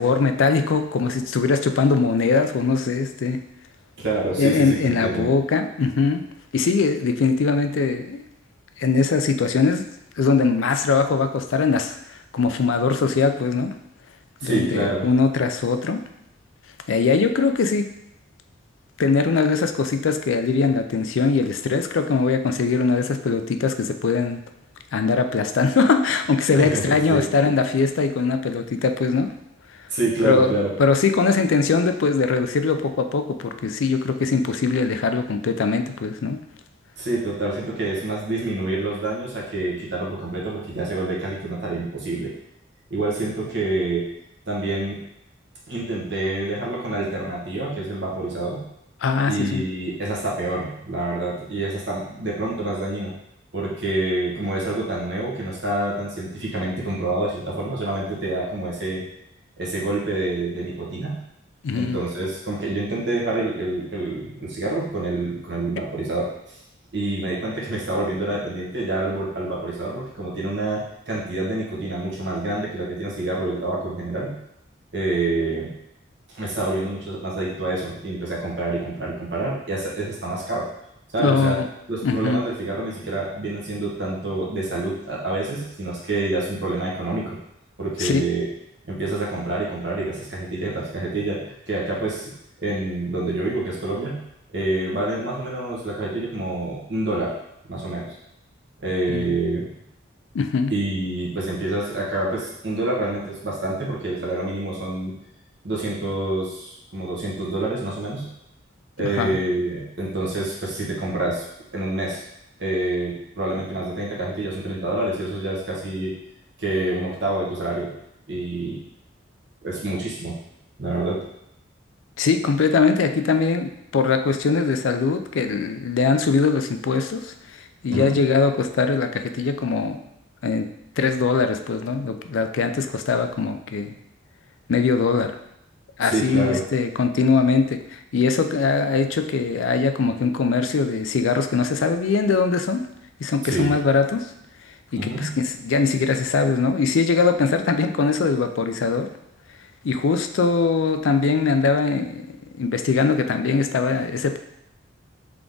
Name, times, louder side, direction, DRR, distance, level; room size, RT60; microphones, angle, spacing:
voice 1, 0.0-3.4 4.4-6.2 6.5-8.2 8.8-9.8 10.2-13.7 14.4-16.0 16.9-17.9 19.0-24.4 24.9-29.3 30.2-30.5 30.8-36.4 49.0-49.6 61.6-62.0 81.2-81.6 82.0-82.4 88.0-88.2 99.1-99.3 100.3-100.7 109.0-109.4 122.2-130.0 130.4-130.7 131.0-134.0 134.7-135.4 136.0-142.9 143.2-144.3 144.9-149.1 149.8-152.3 152.6-154.4, left 4 dB, 85° left, 8 dB, 0.4 m, -21 dB
voice 2, 4.0-5.3 14.4-15.1 26.6-27.2 29.9-30.7 37.0-42.3 42.9-44.1 44.5-45.0 45.7-48.6 49.3-53.1 53.5-59.0 59.6-61.2 61.7-66.3 66.9-74.4 74.9-75.7 76.3-80.7 81.1-81.6 81.9-87.4 87.8-88.5 88.8-92.3 92.6-94.2 94.5-97.3 97.7-98.1 98.8-99.7 100.7-105.1 105.6-108.3 109.0-111.4 111.7-112.2 112.6-116.1 116.6-117.9 118.3-118.8 119.6-120.4 120.8-121.2 127.9-128.2 136.0-136.6 143.4-143.7 144.9-145.3, right 2 dB, 65° right, -4 dB, 1.2 m, -27 dB
3.7 x 3.5 x 3.8 m, 0.79 s
head